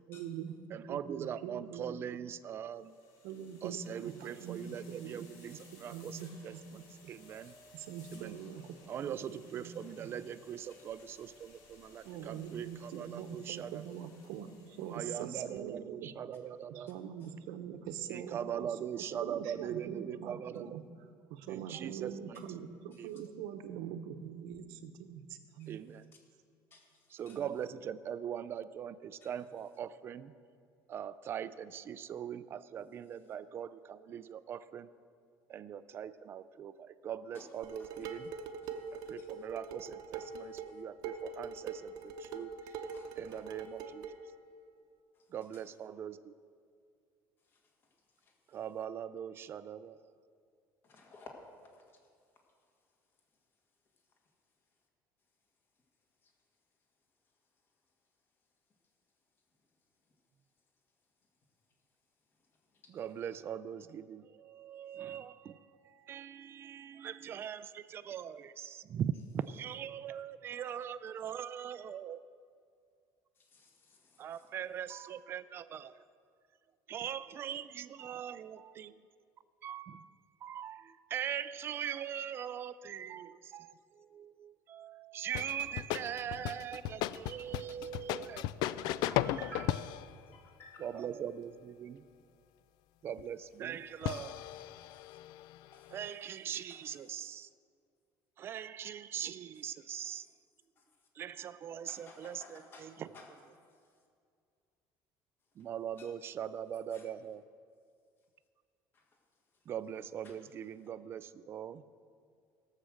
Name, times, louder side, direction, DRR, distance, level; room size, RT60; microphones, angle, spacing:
voice 1, 0.1-1.9 3.2-7.1 7.7-10.2 12.0-16.1 16.7-20.9 21.3-25.9 27.3-27.5, right 8 dB, 90° right, 7 dB, 1.0 m, -44 dB
voice 2, 0.7-2.9 3.6-6.5 7.1-7.5 8.1-8.4 8.9-9.6 10.0-13.8 14.9-16.9 18.1-20.8 21.5-22.4 23.0-23.1 25.7-26.0 27.1-30.3 30.9-34.9 35.5-38.3 38.9-42.5 43.2-44.1 45.3-46.3 48.5-50.0 62.9-65.6 65.8-72.2 74.2-76.0 76.9-79.0 79.6-80.0 80.4-88.5 89.5-89.8 90.8-92.0 93.0-94.5 95.9-97.5 98.4-100.3 101.2-103.1 105.6-107.4 109.7-111.8, right 9 dB, 30° right, 14 dB, 0.4 m, -41 dB
Vacuum cleaner, 2.7-15.5, left 3 dB, 75° left, 3.0 m, -60 dB
voice 3, 10.7-11.1 25.6-25.7 26.7-27.4 29.2-29.3 37.3-37.5 37.8-37.9 38.6-39.3 40.2-40.4 42.9-43.4 45.1-45.2 45.5-45.6 47.5-47.6 48.2-48.3 50.8-51.3 56.2-56.3 62.8-62.9 73.4-74.5 88.9-89.8 90.0-90.9 95.1-95.2 95.7-96.0 96.7-96.9 100.8-100.9 101.9-103.3 106.0-106.1 106.9-107.1 108.9-109.0 110.2-110.3, left 3 dB, 30° left, 1 dB, 1.8 m, -56 dB
Dishes pots and pans, 37.6-44.2, right 5 dB, 55° right, 0.8 m, -43 dB
sound 1, 85.3-90.1 93.2-93.3 94.0-96.1, left 13 dB, 60° left, 0.3 m, -36 dB
16.5 x 7.5 x 6.4 m, 2.3 s
cardioid pair, 170°, 8 cm